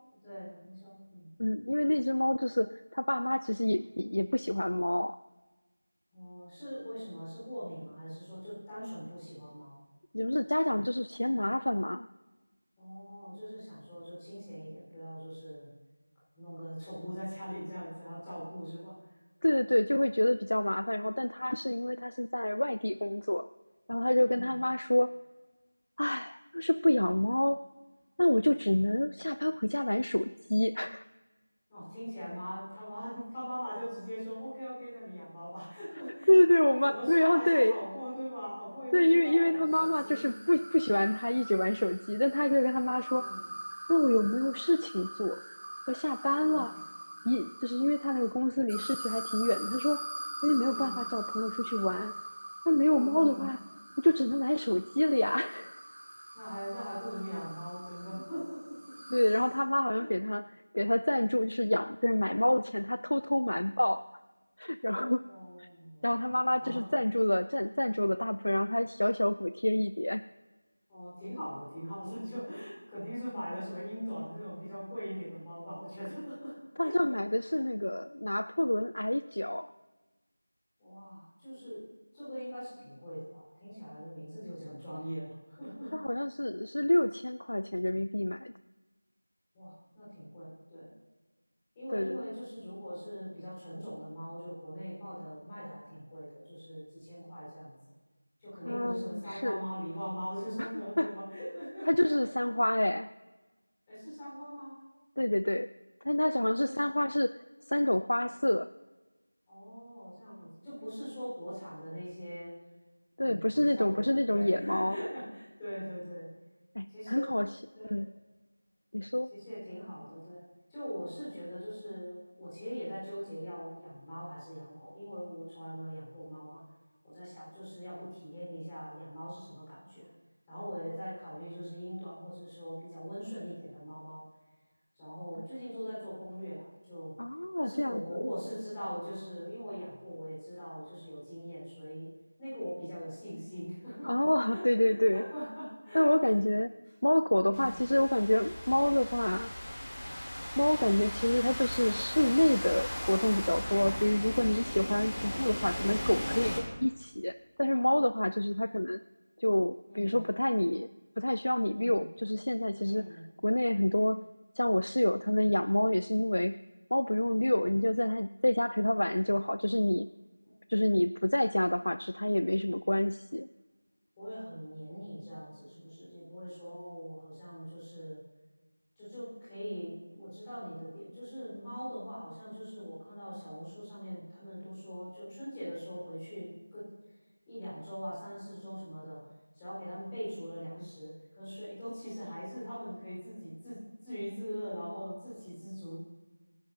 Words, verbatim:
对，你说，嗯。嗯，因为那只猫就是它爸妈其实也也也不喜欢猫。哦，是为什么？是过敏吗？还是说就单纯不喜欢猫？也不是家长就是嫌麻烦嘛。哦，就是想说就清闲一点，不要就是弄个宠物在家里这样子，还要照顾是吧？对对对，就会觉得比较麻烦。然后，但他是因为他是在外地工作，然后他就跟他嗯。妈说：“唉，要是不养猫，那我就只能下班回家玩手机。”哦，听起来妈他妈他妈妈就直接说 OK OK，那你养猫吧，对对对，我妈对，怎么说还是然后对好过对吧？好过一对，因为因为天到晚玩他妈妈就是手机。不不喜欢他一直玩手机，但他就跟他妈说：嗯“那我有没有事情做？要下班了。”嗯一就是因为他那个公司离市区还挺远的，他说：“我也没有办法找朋友出去玩，那没有嗯猫的话，嗯，我就只能玩手机了呀。”那还那还不如养猫，真的。对，然后他妈好像给他给他赞助，就是养就是买猫的钱，他偷偷瞒报，然后然后他哦，妈妈就是赞好。助了赞赞助了大部分，然后他小小补贴一点。哦，挺好的，挺好的，就肯定是买了什么英短那种比较贵一点的猫吧，我觉得。他好像买的是那个拿破仑矮脚。哇，就是这个应该是挺贵的吧？听起来的名字就很专业了。他好像是是六千块钱人民币买的。哇，那挺贵，对。因为因为对就是如果是比较纯种的猫，就国内卖的卖的还挺贵的，就是几千块这样子，就肯定不是什么嗯，是，三花猫、狸花猫这种的，对吧？它就是三花哎。哎，是三花吗？对对对，但它好像是三花是三种花色。哦，这样子就不是说国产的那些，对，不嗯，是那种不是你知道我的，对，那种野猫。对对对，哎，其实很好吃。嗯，对，你说。其实也挺好的，对。就我是觉得，就是我其实也在纠结要养猫还是养狗，因为我从来没有养过猫嘛。我在想，就是要不体验一下养猫是什么感觉。然后我也在考虑，就是英短或者说比较温顺一点的猫猫。然后最近都在做攻略吧，就但哦，是狗狗这样子。我是知道，就是因为我养过，我也知道就是有经验，所以那个我比较有信心。哦，对对对，但我感觉猫狗的话，其实我感觉猫的话，猫感觉其实它就是室内的活动比较多，所以如果你喜欢徒步的话，可能狗可以跟你一起。但是猫的话，就是它可能就比如说不嗯太你不太需要你遛，嗯就是现在其实嗯国内很多像我室友他们养猫也是因为猫不用遛，你就在它在家陪它玩就好，就是你就是你不在家的话，其实它也没什么关系。不会很黏你这样子，是不是？也不会说哦，我好像就是就就可以，我知道你的点，就是猫的话，好像就是我看到小红书上面他们都说，就春节的时候回去个一两周啊、三四周什么的，只要给他们备足了粮食跟水，都其实还是他们可以自己自自娱自乐，然后自给自足，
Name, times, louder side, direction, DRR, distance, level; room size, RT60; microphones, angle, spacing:
voice 1, 0.2-1.3 6.1-9.8 12.8-15.7 16.3-18.9 24.2-24.5 31.7-36.3 36.6-40.2 43.1-43.4 46.3-46.7 50.5-51.0 52.8-53.5 56.3-59.0 59.9-60.1 65.2-66.2 66.6-66.9 70.9-77.1 80.8-81.9 82.1-85.9 89.5-90.9 91.7-97.8 98.4-102.3 103.9-104.8 106.5-106.8 109.5-112.5 113.2-116.3 116.9-117.4 117.8-117.9 119.3-120.4 120.7-126.6 127.0-130.1 130.5-134.2 135.0-137.1 137.6-142.1 142.4-146.3 147.4-147.8 159.9-160.2 161.7-162.0 162.8-163.2 174.2-178.2 179.0-186.9 187.5-189.2 189.5-195.9, equal, 10° left, -12 dB, 4.5 m, -41 dB
voice 2, 1.4-5.2 10.1-12.1 19.4-23.5 23.9-25.2 26.0-27.6 28.2-31.1 36.3-37.7 38.9-43.3 43.9-45.4 45.9-46.8 47.2-50.0 50.4-52.1 52.7-53.6 54.0-55.8 59.1-64.0 64.6-65.2 65.6-65.7 66.0-70.2 76.8-79.7 85.9-88.5 91.9-92.3 98.6-99.6 100.6-100.7 101.0-101.1 101.9-103.1 105.2-105.7 106.0-107.4 107.7-108.7 113.2-115.0 116.8-117.5 117.9-118.1 118.9-119.3 137.2-138.0 144.0-145.2 145.9-146.7 147.0-149.5 150.6-159.0 159.4-160.9 161.2-164.3 164.6-166.6 166.9-170.1 170.7-173.5, left 1 dB, 65° left, 13 dB, 0.4 m, -28 dB
sound 1, 39.7-48.3 48.7-59.6, right 1 dB, 30° right, 5.2 m, -43 dB
Thunderstorm / Rain, 147.5-156.6, equal, 35° left, 4.8 m, -37 dB
25.5 x 11.0 x 2.8 m, 1.2 s
figure-of-eight pair, 175°, 0 cm